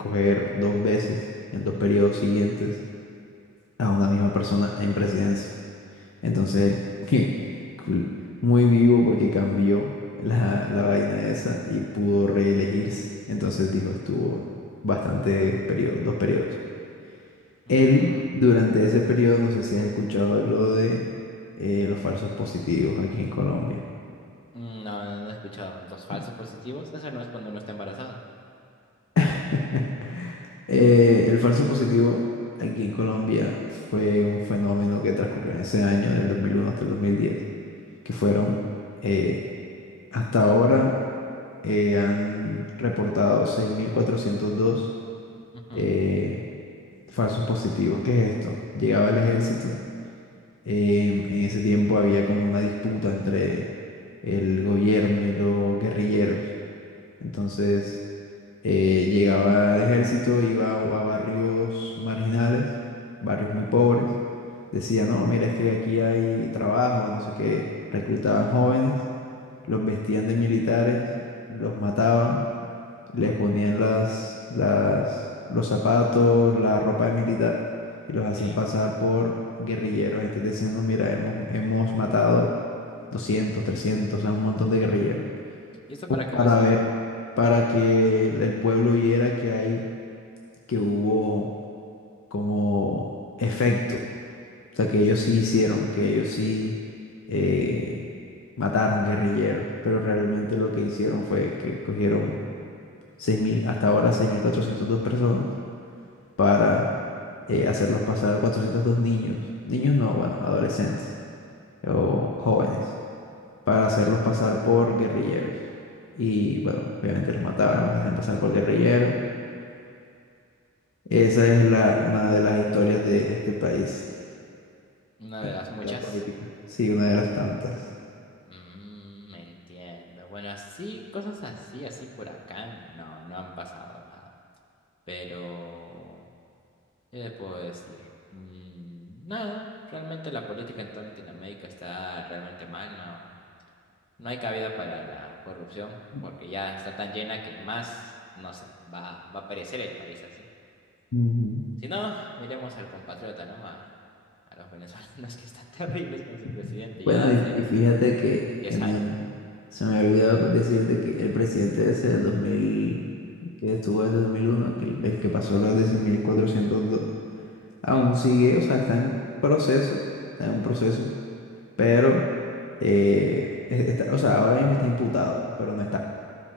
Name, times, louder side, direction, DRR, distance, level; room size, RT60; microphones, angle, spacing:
voice 1, 0.0-2.8 3.8-5.5 6.2-6.8 7.1-7.3 7.8-8.1 8.4-9.9 10.2-14.4 14.8-16.6 17.7-21.0 21.6-23.8 26.1-26.2 29.2-30.4 30.7-32.2 32.6-37.4 38.1-38.6 39.0-39.4 40.1-41.0 41.6-44.9 45.7-46.4 47.1-49.8 50.7-53.6 54.2-56.5 57.2-58.0 58.6-62.7 63.2-64.1 64.7-67.7 67.9-69.0 69.7-71.1 71.5-72.4 73.1-75.2 75.5-77.6 78.1-79.3 79.6-82.5 83.1-85.2 86.3-86.8 87.4-89.8 90.7-91.5 92.3-93.1 93.4-94.1 94.7-96.7 97.3-98.1 98.6-102.4 103.2-105.5 106.4-106.9 107.5-111.1 111.8-112.9 113.7-115.5 116.2-119.2 121.1-124.0 125.4-125.5 125.8-126.2 126.7-127.8 151.1-151.6 156.6-156.7 157.0-158.4 158.7-159.2 159.7-163.0 163.4-167.1 167.8-169.2 169.4-170.0 170.4-171.1 171.8-172.2 172.8-176.0, left 3 dB, 70° left, 1 dB, 0.5 m, -23 dB
voice 2, 17.7-18.3 24.5-28.2 45.7-45.9 78.3-78.7 85.9-86.7 114.0-114.2 125.2-126.2 128.5-134.2 135.1-136.2 137.1-143.3 144.2-150.3 151.8-153.9 154.6-157.6 158.6-159.1 167.9-168.1, left 1 dB, 25° left, 3 dB, 0.6 m, -37 dB
13.0 x 4.9 x 3.6 m, 2.4 s
head